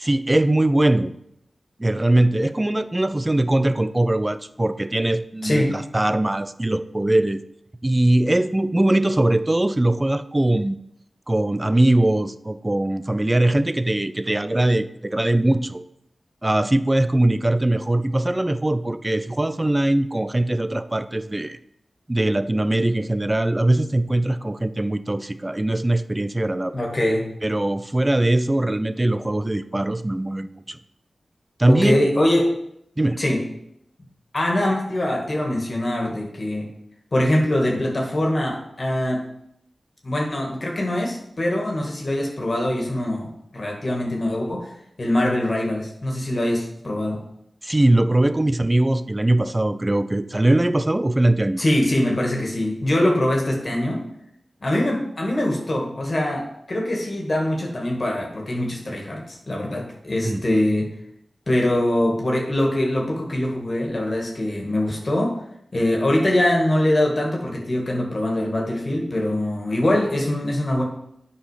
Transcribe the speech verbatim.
Sí, es muy bueno. Eh, realmente. Es como una, una fusión de Counter con Overwatch porque tienes las Sí. armas y los poderes. Y es mu- muy bonito, sobre todo si lo juegas con, con amigos o con familiares, gente que te, que te agrade, que te agrade mucho. Así puedes comunicarte mejor y pasarla mejor, porque si juegas online con gente de otras partes de, de Latinoamérica en general, a veces te encuentras con gente muy tóxica y no es una experiencia agradable. Ok, Pero fuera de eso, realmente los juegos de disparos me mueven mucho. ok. También, Oye, dime. sí. Ah, nada más te iba, te iba a mencionar de que, por ejemplo, de plataforma, ah, bueno, creo que no es, pero no sé si lo hayas probado y es uno relativamente nuevo, el Marvel Rivals. No sé si lo hayas probado. Sí, lo probé con mis amigos el año pasado, creo que. ¿Salió el año pasado o fue el anteaño? Sí, sí, me parece que sí. Yo lo probé hasta este año. A mí me, a mí me gustó. O sea, creo que sí da mucho también para, porque hay muchos tryhards, la verdad. Ujú. Este, pero por e- lo que, lo poco que yo jugué, la verdad es que me gustó. Eh, ahorita ya no le he dado tanto porque te digo que ando probando el Battlefield, pero igual es, un- es una buena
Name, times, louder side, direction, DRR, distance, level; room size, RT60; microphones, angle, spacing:
voice 1, 0.0-1.1 1.8-7.4 7.8-10.8 11.3-15.8 16.4-21.6 22.1-26.8 27.4-30.8 31.6-32.1 33.0-33.2 47.6-51.6 60.2-60.4, right 1 dB, 20° right, 13 dB, 0.5 m, -21 dB
voice 2, 26.7-27.2 31.7-32.5 33.2-33.4 34.3-36.7 37.1-39.2 40.0-44.7 45.0-47.2 51.6-54.0 54.6-60.9 61.5-65.3 65.7-70.8, left 1 dB, 50° left, -1 dB, 1.9 m, -23 dB
8.5 x 5.5 x 5.0 m, 0.77 s
cardioid pair, 55°, 0 cm